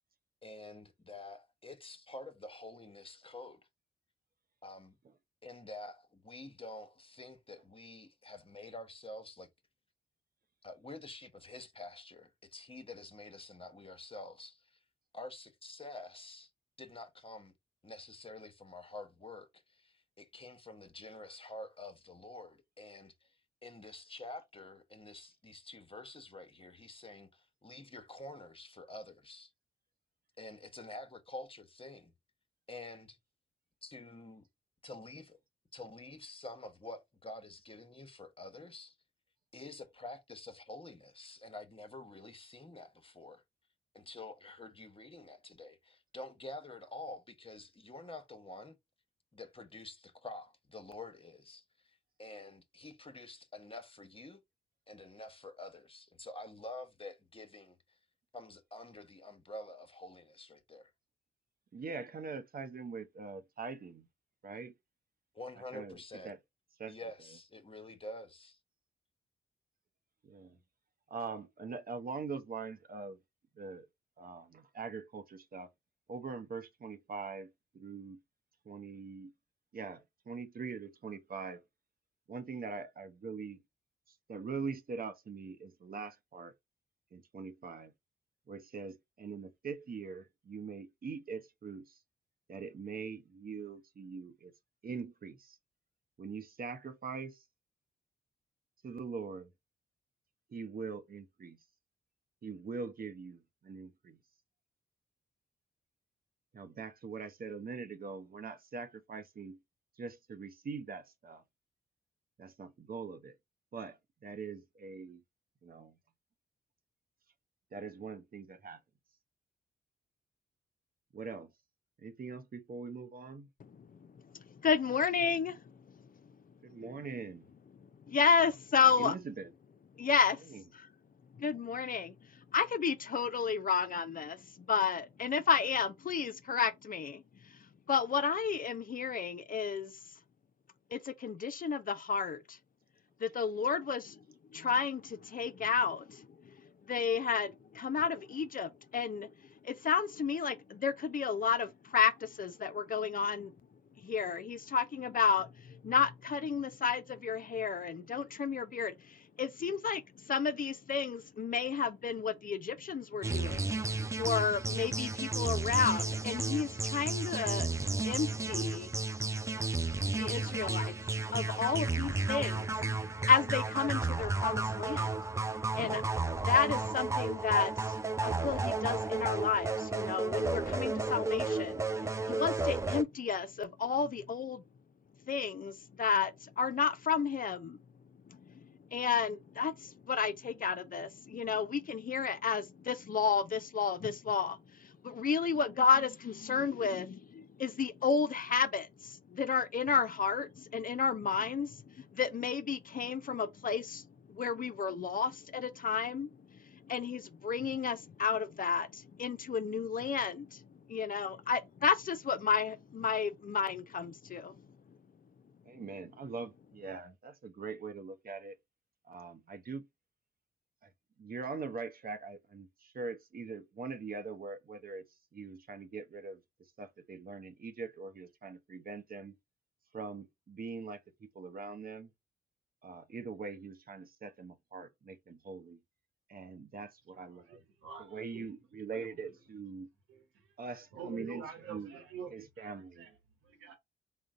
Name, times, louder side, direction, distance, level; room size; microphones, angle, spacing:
voice 1, 0.4-3.6 4.6-5.0 5.4-9.5 10.6-14.8 15.1-16.5 16.8-17.5 17.8-23.4 23.6-29.5 30.4-32.1 32.7-33.2 33.8-34.5 34.8-35.4 35.7-38.9 39.5-43.4 43.9-48.8 49.3-54.4 54.9-58.0 58.3-60.9 65.3-66.3 66.8-68.6, left 2 dB, 25° left, 0.9 m, -48 dB
voice 2, 61.7-64.1 64.4-64.7 65.5-66.4 66.8-67.4 70.2-70.6 71.1-73.2 73.6-73.9 74.2-75.7 76.1-78.2 78.7-79.3 79.7-81.6 82.3-83.6 84.3-86.5 87.1-87.9 88.5-92.0 92.5-94.5 94.8-95.6 96.2-97.4 98.8-99.5 100.5-101.6 102.4-104.2 106.5-109.6 110.0-111.4 112.4-113.4 113.7-115.2 115.6-116.0 117.7-118.8 121.1-121.5 122.0-123.5 126.6-127.5 128.3-129.5 130.3-130.7 215.6-218.6 219.1-219.9 220.8-220.9 221.2-225.0 225.3-226.4 226.8-229.4 229.9-232.1 232.8-235.8 236.3-237.6 238.0-239.9 240.6-241.9 242.3-243.1, right 4 dB, 45° right, 0.7 m, -43 dB
voice 3, 124.6-125.6 128.1-129.1 130.0-130.4 130.8-130.9 131.4-132.1 132.5-134.4 134.7-137.2 137.9-139.9 140.9-142.6 143.2-144.2 144.5-146.3 146.9-149.3 149.6-153.5 154.0-155.5 155.8-163.6 164.2-167.7 168.0-168.9 170.2-170.9 171.3-172.7 173.3-175.2 175.8-176.1 176.5-178.0 178.2-181.8 182.3-184.6 185.3-187.8 188.3-188.4 188.9-206.3 206.9-210.6 210.9-214.6, left 6 dB, 45° left, 0.5 m, -31 dB
sound 1, 163.2-183.0, right 3 dB, 15° right, 0.4 m, -33 dB
voice 4, 237.2-238.5 238.9-239.3 240.1-240.5 240.9-243.7, right 6 dB, 85° right, 1.1 m, -48 dB
3.8 x 2.1 x 3.6 m
supercardioid pair, 40°, 20 cm